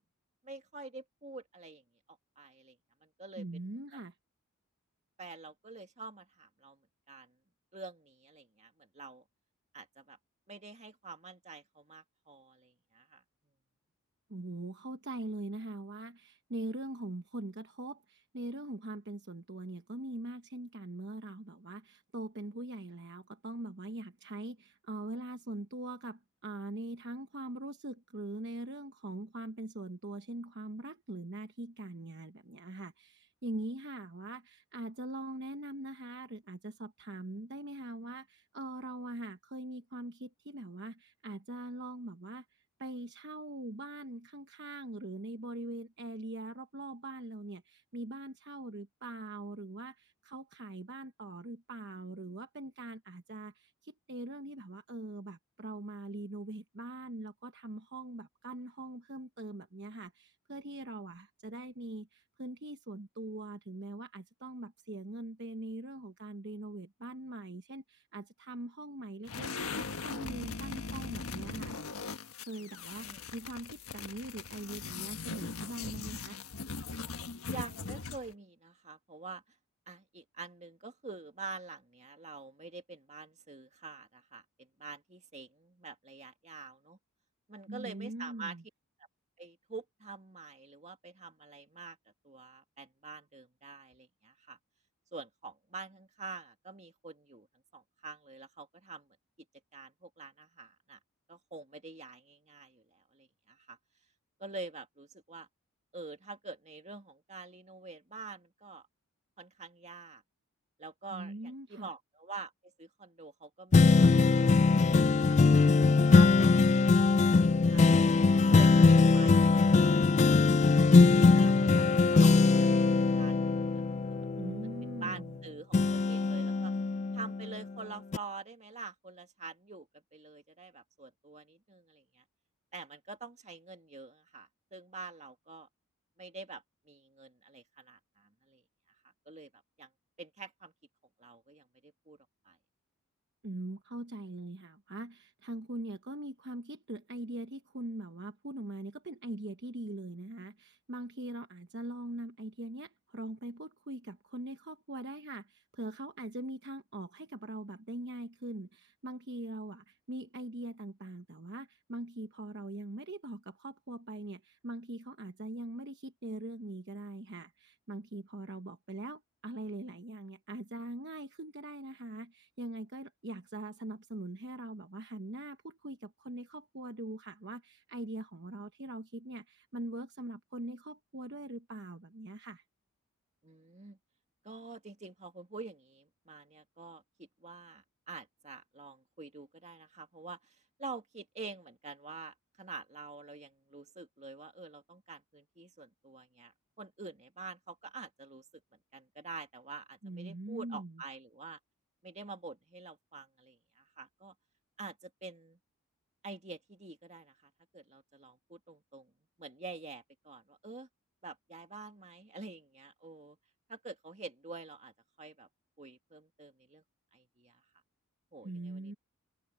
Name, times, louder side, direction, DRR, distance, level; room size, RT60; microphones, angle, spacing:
voice 1, 0.4-1.8 2.4-2.8 3.2-3.4 5.2-6.8 7.1-7.3 7.7-9.2 9.7-10.2 10.5-13.2 72.6-73.2 77.5-79.4 79.9-87.0 87.5-88.6 89.4-92.0 92.2-94.6 95.1-97.5 97.7-99.1 99.7-101.0 101.3-103.8 104.4-105.5 105.9-108.8 109.4-110.2 110.8-112.5 112.8-114.1 114.4-115.6 116.1-117.1 117.4-120.6 120.8-121.0 121.3-123.7 124.1-124.2 125.0-126.7 127.1-132.2 132.7-135.7 136.2-138.6 139.3-139.5 139.8-139.9 140.2-140.7 141.2-142.2 142.5-142.6 183.4-184.0 184.4-187.0 187.4-196.5 196.8-198.4 198.9-201.6 202.0-204.3 204.8-205.6 206.2-207.4 207.7-209.1 209.4-210.9 211.2-213.4 213.7-214.9 215.2-215.5 215.8-216.8 217.1-217.6 218.3-219.0, right 3 dB, 30° right, 2.1 m, -47 dB
voice 2, 3.4-4.1 14.3-71.7 72.4-76.4 87.7-88.6 111.1-111.9 124.4-125.4 143.4-182.6 200.0-201.0 218.4-218.9, right 1 dB, 50° right, 1.1 m, -42 dB
sound 1, 69.3-78.3, left 4 dB, 75° left, 1.4 m, -40 dB
sound 2, 113.7-125.4 125.7-127.6 128.1-128.2, left 4 dB, 30° left, 0.3 m, -22 dB
open air
head